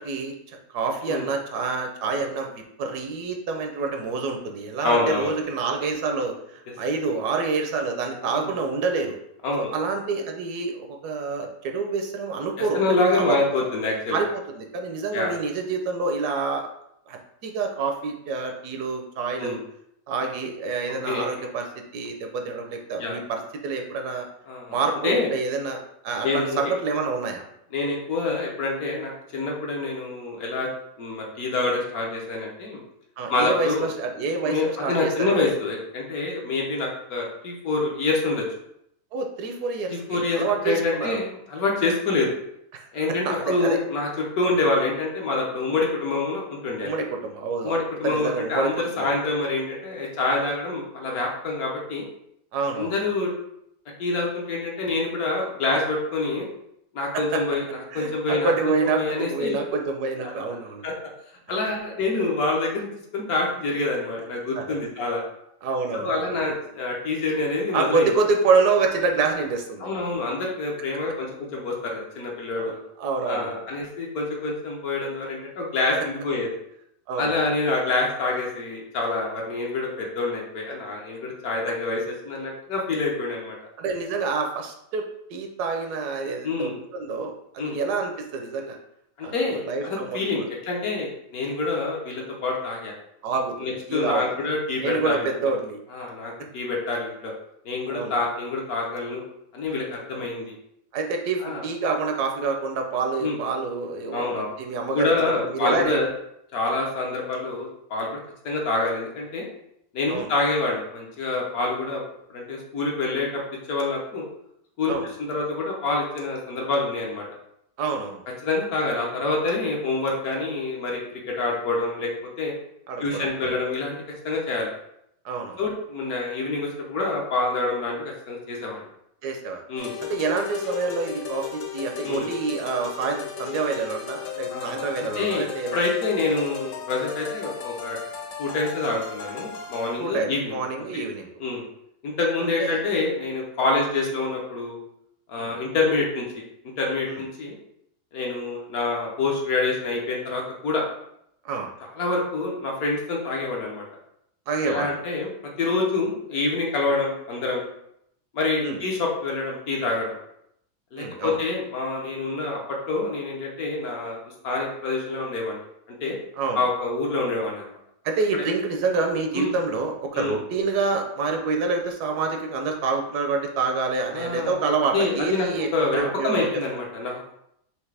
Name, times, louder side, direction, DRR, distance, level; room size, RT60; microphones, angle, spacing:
voice 1, 0.0-9.2 9.6-12.8 13.1-13.4 14.1-16.7 17.1-19.6 20.1-21.7 21.9-24.3 24.7-27.4 33.2-35.3 39.1-41.2 42.7-43.8 44.4-44.5 46.8-47.8 48.0-48.7 49.0-49.1 52.5-52.9 57.1-57.4 57.9-60.9 64.6-64.8 65.6-66.2 67.7-69.9 72.6-73.5 77.1-77.4 83.8-88.8 89.2-90.4 93.2-94.2 94.8-95.8 97.9-98.1 100.9-105.1 105.4-106.0 110.1-110.3 114.9-115.1 117.8-118.2 122.9-123.5 125.2-125.6 129.2-129.6 130.1-135.8 140.0-141.4 142.4-142.8 145.4-145.5 147.1-147.2 151.4-151.7 154.5-155.0 158.6-158.8 161.0-161.4 166.4-166.7 168.0-176.5, right 4 dB, 75° right, 3 dB, 1.2 m, -27 dB
voice 2, 4.8-5.3 8.2-8.6 9.4-9.7 12.7-14.2 15.1-15.3 19.3-19.6 21.0-21.3 23.0-23.2 24.5-24.8 25.0-25.3 26.2-26.6 27.7-30.7 31.0-32.8 33.3-33.9 34.4-38.4 39.9-42.3 42.9-44.1 44.4-47.0 47.6-52.1 52.8-53.3 54.0-56.5 56.9-58.5 58.8-59.6 60.2-60.3 60.8-60.9 61.5-62.9 63.1-65.2 65.9-68.1 69.8-72.8 73.3-76.6 77.2-83.6 86.4-86.8 87.6-87.8 89.2-92.9 93.6-95.3 95.9-97.3 97.6-99.2 99.5-100.5 101.4-101.6 103.2-103.4 104.1-104.5 104.9-106.1 106.5-108.2 108.4-109.5 109.9-112.0 112.3-113.4 113.7-114.2 114.8-115.0 115.3-117.3 118.4-122.1 122.4-122.5 123.0-124.0 124.2-124.7 125.6-128.8 129.7-129.9 132.0-132.3 134.5-135.5 135.7-138.0 138.4-140.6 141.4-141.7 142.0-144.8 145.3-146.4 146.8-147.6 148.1-150.8 152.0-153.8 154.7-155.3 155.6-157.6 158.3-160.2 160.9-165.6 165.9-166.2 166.5-167.7 169.3-169.5 170.1-170.4 174.1-174.6 174.9-177.3, left 3 dB, 65° left, -1 dB, 1.4 m, -26 dB
sound 1, 129.8-140.1, left 7 dB, 90° left, 1.3 m, -36 dB
4.9 x 2.8 x 3.3 m, 0.75 s
omnidirectional pair, 1.7 m